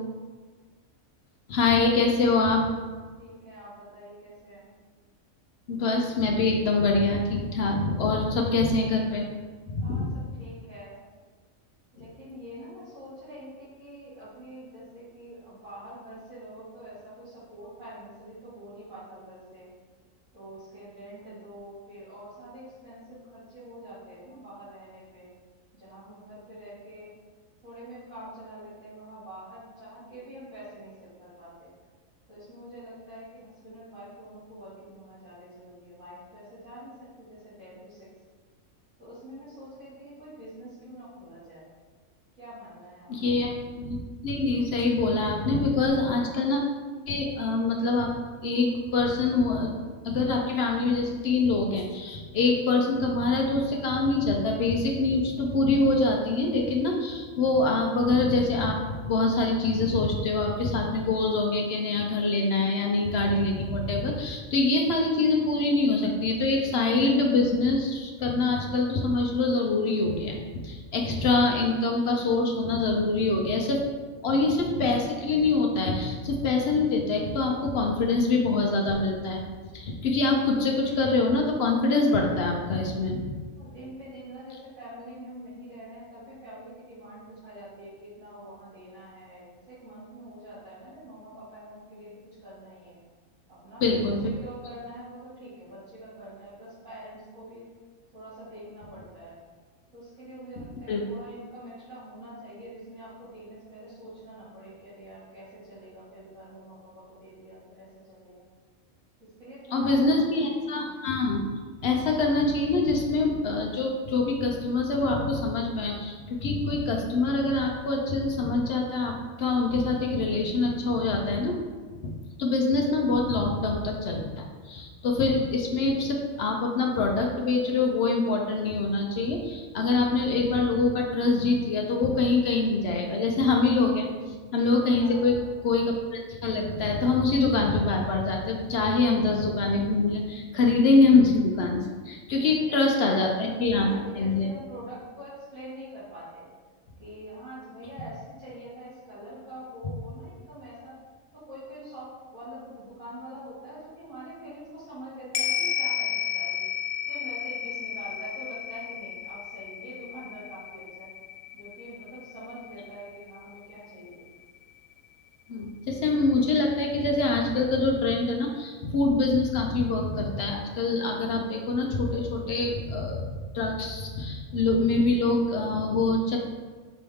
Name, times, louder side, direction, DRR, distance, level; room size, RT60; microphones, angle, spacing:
voice 1, 1.5-2.6 5.7-9.3 9.7-10.1 43.1-43.5 43.8-46.6 47.1-48.1 48.4-49.7 50.0-73.8 74.2-79.5 79.7-83.4 93.8-94.3 100.6-101.0 109.7-111.4 111.8-119.1 119.4-121.5 122.0-122.1 122.4-135.4 135.6-144.5 165.5-173.2 173.5-176.4, left 3 dB, 65° left, 1 dB, 0.7 m, -25 dB
voice 2, 3.2-4.7 9.8-10.1 10.4-11.0 11.9-19.7 20.3-25.3 25.7-27.1 27.6-31.7 32.3-38.1 39.0-41.7 42.4-43.4 83.6-93.0 93.5-97.7 98.1-99.4 99.9-108.4 109.2-110.2 135.0-135.6 142.7-146.5 147.0-151.0 151.5-156.6 157.0-161.1 161.5-164.2, right 1 dB, 70° right, -12 dB, 2.1 m, -45 dB
sound 1, 155.3-163.9 164.3-164.4, left 9 dB, 85° left, 1.1 m, -33 dB
4.6 x 3.0 x 3.4 m, 1.4 s
omnidirectional pair, 1.4 m